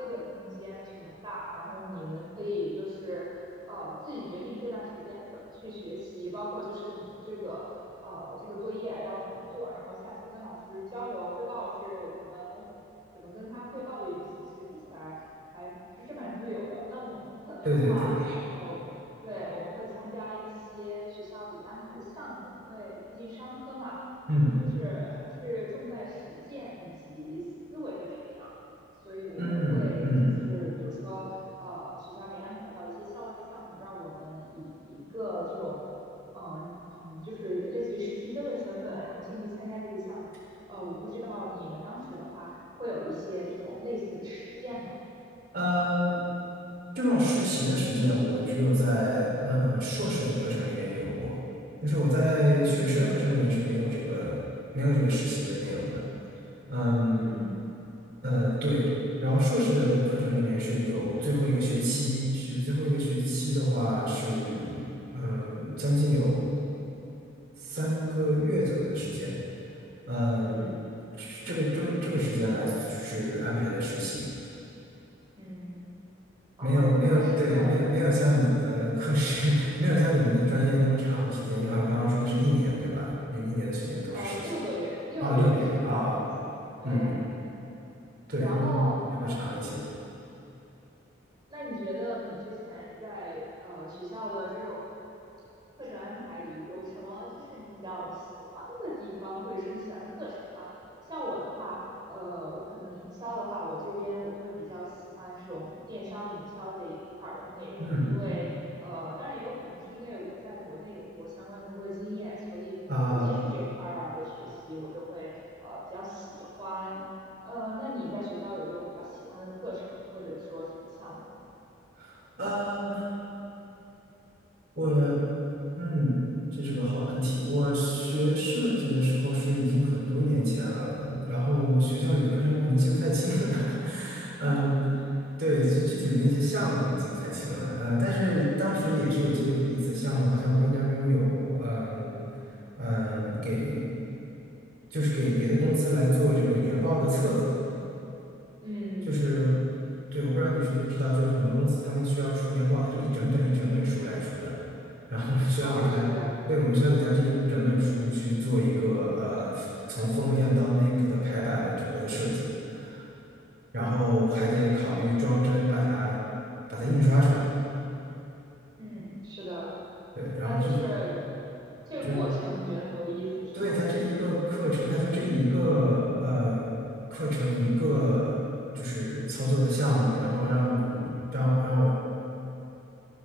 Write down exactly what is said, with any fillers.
个的空间是很大，然后你们可以就是呃自己决定这段时间怎么去学习，包括就是你这个呃这个作业要怎么做，然后下去跟老师交流汇报是怎么怎么跟他汇报的语气，其实听起来还还是蛮自由的。那我们可能对对，特的话，别好。呃，对，我们会参加一些学校举办的一些项目，因为毕竟商科嘛。就嗯是还是重在实践以及思维的培养，所以我们嗯会就嗯是比如说，呃，学校里安排到一些校外项目，让我们以一个这种，嗯嗯，就是类似于实习生的身份，然后进去参加这个项目。呃，我不知道你们当时的话会有一些这种类似的实践吗？呃，这种实习的实践，我只有在呃硕士的课程里面有过，就是我在学士的课程里面是没有这个没有这个实习的内容的。嗯呃对，然后硕士的课程里面是有最后一个学期，是最后一个学期的话是呃将近有三个月左右的时间。嗯，这个这个这个时间来是安排的实习。嗯，哦，没有没有，那是对，没没有像你的课时，没有像你们的专业那么长时间。你刚刚说是一年对吧？那一年的时间都是呃实习。六个月，六啊，六个月个月是主要实啊。习，对。嗯，对，然后那会长一些。那你觉得你之前在呃学校的这种课程安排里有什么就是你比较喜欢的地方，或者是你喜欢的课程吗？像我的话，呃，我可能营销的话，我这边我会比较喜欢这种电商营销这一块儿的内容，因嗯为呃，当然也有可能是因为我在国内有过相关的工作经验，所以对技术啊。这一块儿的学习我就会呃比较喜欢。呃，那你在学校有没有比较喜欢的课程，或者说什么项目呢？呃，我嗯，这是个好问题。我学设计的时候是已经很多年前了，然后学校里的课程我已经记不太清了。嗯，对，具具体的那些项目我记不太清了。呃，但是当时也是有这个有意思的项目，好像国家没有呃呃给，就是给别的公司来做这个年报的册子。就嗯是对，我不知道你是不是知道，就是很多公司他们需要出年报，它是一整本一整本书来出的。然后我们需要给啊，他，是，对，我们需要给他这一整本书去做一个呃从封面到内部的排版的整个的设计，然后还得考虑装帧，把它把它印刷出来。嗯，是的，对，然那后这就是这个过程你觉得很有意思是对，吗？它这一个课程，它就这一个呃课程一个就是操作的项目，然后让让让我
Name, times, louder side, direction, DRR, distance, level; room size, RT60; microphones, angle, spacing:
voice 1, 0.0-12.6 13.1-15.2 15.5-18.1 18.5-19.0 19.2-24.0 24.6-28.5 29.0-30.1 30.4-35.8 36.3-40.3 40.7-42.5 42.8-45.0 57.1-57.6 70.4-70.9 75.4-75.8 76.6-77.9 84.1-85.6 85.9-87.2 88.4-89.4 91.5-94.9 95.8-100.7 101.1-101.8 102.1-108.4 108.8-112.8 113.1-115.3 115.6-117.0 117.4-120.7 121.0-121.4 134.6-135.0 148.6-149.4 155.6-156.3 168.8-169.8 170.4-171.1 171.9-173.7, equal, 25° right, -6 dB, 3.3 m, -38 dB
voice 2, 17.6-18.3 24.3-24.6 29.4-30.4 45.5-46.2 47.0-51.4 51.8-54.4 54.7-56.1 56.7-57.3 58.2-58.9 59.2-64.9 65.1-66.5 67.6-69.4 70.1-70.7 71.2-74.3 76.6-84.3 85.2-86.2 86.8-87.1 88.3-88.8 89.1-89.9 107.8-108.2 112.9-113.4 122.0-123.1 124.7-125.2 125.8-134.8 135.4-142.2 142.8-144.0 144.9-147.5 149.1-149.6 150.1-154.6 155.1-156.0 156.5-162.5 162.7-163.0 163.7-166.2 166.7-167.5 170.1-170.8 172.0-172.2 173.5-176.7 177.1-181.9, equal, 50° right, -6 dB, 3.9 m, -26 dB
14.5 x 12.0 x 6.2 m, 2.9 s
head